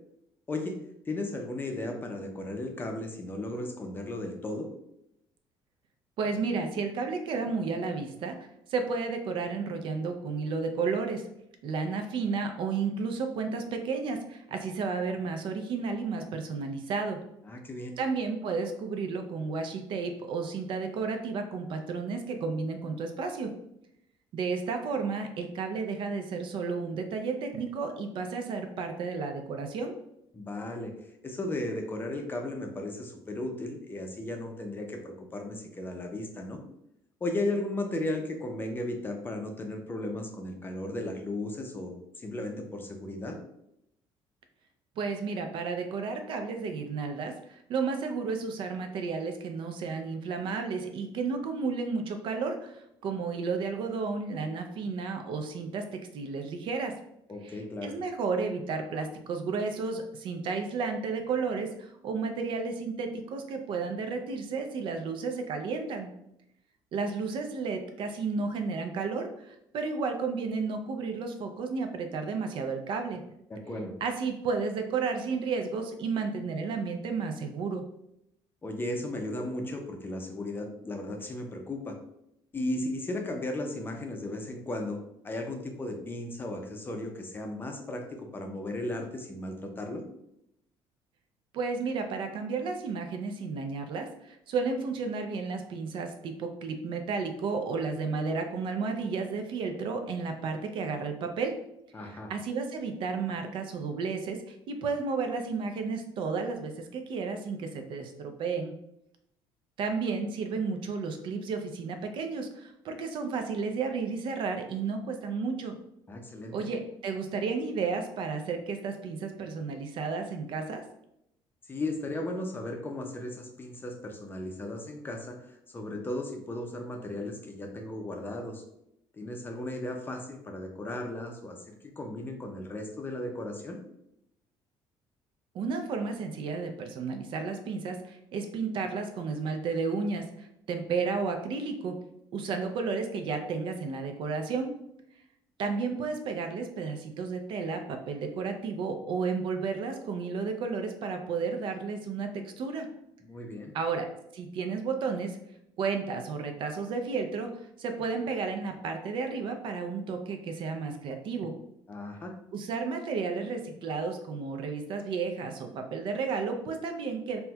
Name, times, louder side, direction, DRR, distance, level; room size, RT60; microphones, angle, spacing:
voice 1, 0.5-0.8 1.1-4.7 17.4-18.0 30.3-30.9 31.2-36.6 37.2-43.4 57.3-57.9 73.5-73.9 78.6-81.9 82.5-85.0 85.2-90.0 101.9-102.3 116.1-116.6 121.7-128.6 129.1-133.8 153.2-153.7 161.9-162.3, left 1 dB, 20° left, 3 dB, 0.5 m, -35 dB
voice 2, 6.2-11.2 11.6-17.2 18.0-23.5 24.3-30.0 45.0-56.9 57.4-66.1 66.9-73.2 74.0-77.9 91.5-101.6 102.0-108.7 109.8-115.7 116.5-120.8 135.5-141.9 142.3-144.7 145.6-152.9 153.7-154.1 154.3-155.4 155.8-161.5 162.5-167.4, right 4 dB, 60° right, 5 dB, 0.4 m, -32 dB
4.1 x 2.1 x 2.3 m, 0.79 s
cardioid pair, 125°, 10 cm